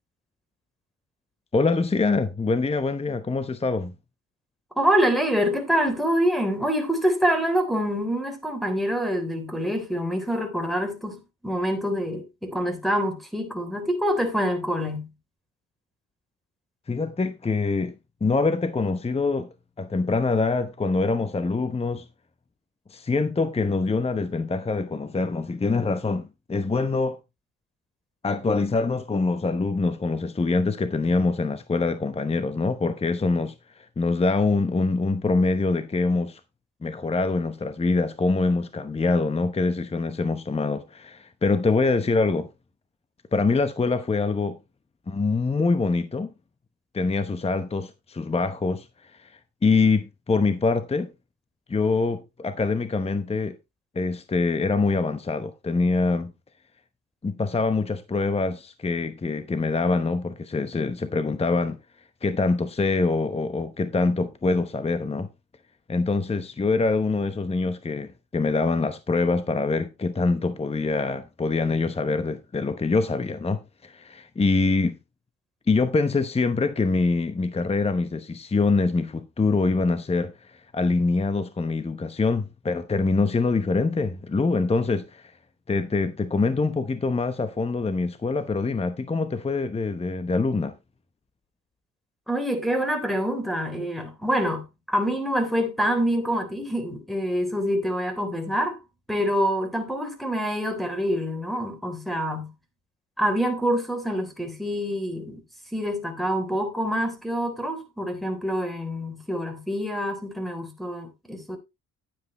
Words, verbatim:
Hola Lucía, buen día, buen día, ¿cómo has estado? Hola, Leiber, ¿qué tal? ¿Todo bien? Oye, justo estaba hablando con un ex compañero de- del colegio, me hizo recordar estos momentos de, de cuando estábamos chicos. ¿A ti cómo te fue en el cole? Fíjate que no haberte conocido a temprana edad cuando éramos alumnos, siento que nos dio una desventaja de conocernos y tienes razón, es bueno actualizarnos con los alumnos, con los estudiantes que teníamos en la escuela de compañeros, ¿no? Porque eso nos, nos da un, un, un promedio de qué hemos mejorado en nuestras vidas, cómo hemos cambiado, ¿no? Qué decisiones hemos tomado. Pero te voy a decir algo. Para mí la escuela fue algo muy bonito, tenía sus altos, sus bajos, y por mi parte, yo académicamente este, era muy avanzado, tenía, pasaba muchas pruebas que, que, que me daban, ¿no? Porque se, se, se preguntaban qué tanto sé o, o- o qué tanto puedo saber, ¿no? Entonces yo era uno de esos niños que, que me daban las pruebas para ver qué tanto podía, podían ellos saber de de lo que yo sabía, ¿no? Y, y yo pensé siempre que mi, mi carrera, mis decisiones, mi futuro iban a ser alineados con mi educación, pero terminó siendo diferente, Lu. Entonces, te, te, te comento un poquito más a fondo de mi escuela, pero dime, ¿a ti cómo te fue de, de, de- de alumna? Oye, qué buena pregunta. Eh, bueno, a mí no me fue tan bien como a ti, eh, eso sí te voy a confesar, pero tampoco es que me haya ido terrible, ¿no? O sea, habían cursos en los que sí, sí destacaba un poco más que otros, por ejemplo, en geografía, siempre me gustó eso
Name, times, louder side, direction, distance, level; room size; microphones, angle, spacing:
voice 1, 1.5-3.9 16.9-18.0 18.2-19.5 19.8-22.1 22.9-27.2 28.2-36.4 36.8-42.5 43.3-44.6 45.1-46.3 46.9-51.1 51.7-53.5 53.9-56.3 57.2-61.8 62.2-65.3 65.9-75.0 75.7-85.3 85.7-90.7, left 3 dB, 20° left, 1.0 m, -24 dB
voice 2, 4.7-15.1 92.3-98.8 99.1-102.5 103.2-105.4 105.7-111.6, equal, ahead, 3.4 m, -26 dB
10.5 x 9.3 x 3.1 m
cardioid pair, 90°, 30 cm